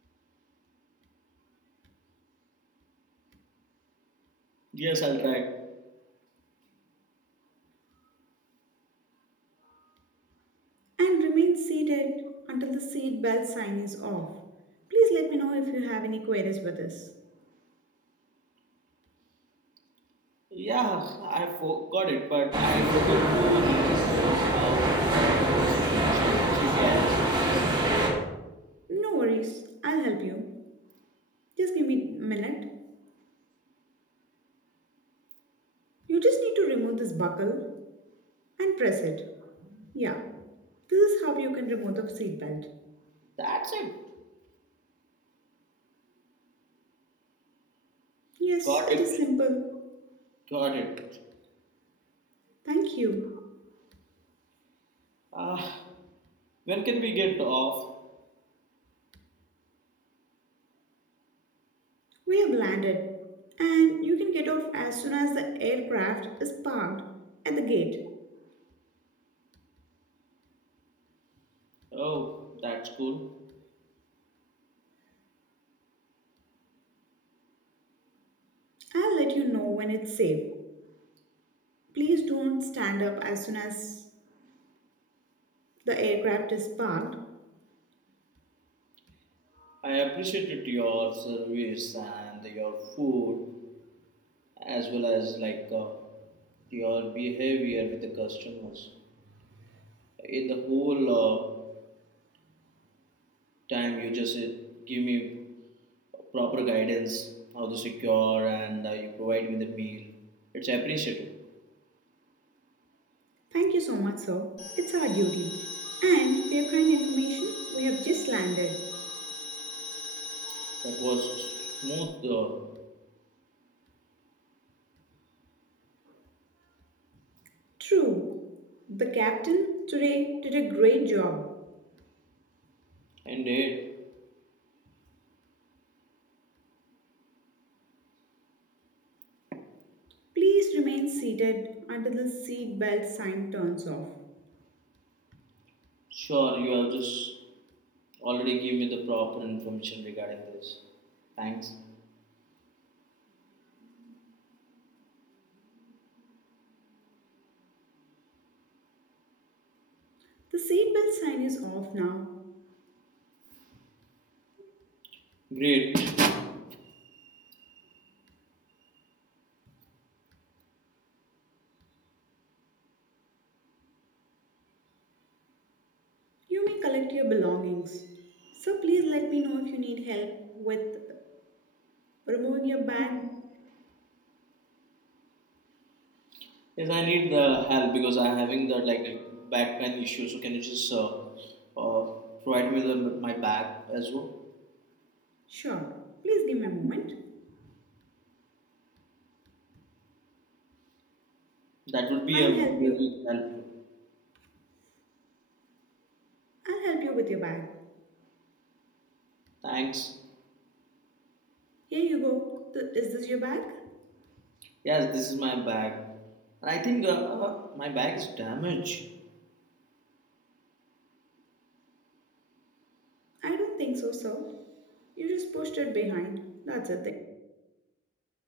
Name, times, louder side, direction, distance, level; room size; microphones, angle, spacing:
voice 1, 4.7-5.6 20.5-25.8 26.1-27.2 43.4-44.0 48.6-49.0 50.5-51.0 55.3-55.8 56.7-58.0 71.9-72.4 72.6-73.2 89.6-93.5 94.6-96.0 96.7-98.9 100.2-101.6 103.7-104.6 104.9-105.3 106.3-110.1 110.5-111.3 120.8-122.7 133.3-133.9 140.9-141.0 146.1-147.4 148.2-150.8 151.4-151.7 153.8-154.1 165.5-166.4 183.0-183.4 186.8-192.2 192.5-194.3 196.8-197.0 201.9-203.7 209.6-210.2 214.8-216.1 216.6-219.1, right 3 dB, 45° right, 0.8 m, -29 dB
voice 2, 11.0-12.2 12.5-14.4 14.9-17.0 28.9-30.5 31.6-32.7 36.1-37.6 38.6-39.2 39.7-40.4 40.9-42.7 48.4-49.7 52.6-53.3 62.3-63.1 63.6-67.1 67.4-68.0 78.9-80.5 81.9-83.8 85.9-87.2 113.5-115.6 116.0-118.8 127.8-128.3 128.9-131.5 140.4-144.1 160.5-162.3 176.5-178.0 178.6-180.9 182.3-183.2 195.5-195.9 196.2-197.0 202.3-203.0 206.6-207.7 211.9-213.7 223.4-224.5 225.2-227.1, right 2 dB, 85° right, 1.0 m, -27 dB
sound 1, 22.5-28.1, right 1 dB, 25° right, 2.5 m, -24 dB
sound 2, 114.6-122.0, left 2 dB, 40° left, 2.2 m, -38 dB
13.5 x 10.0 x 3.4 m
head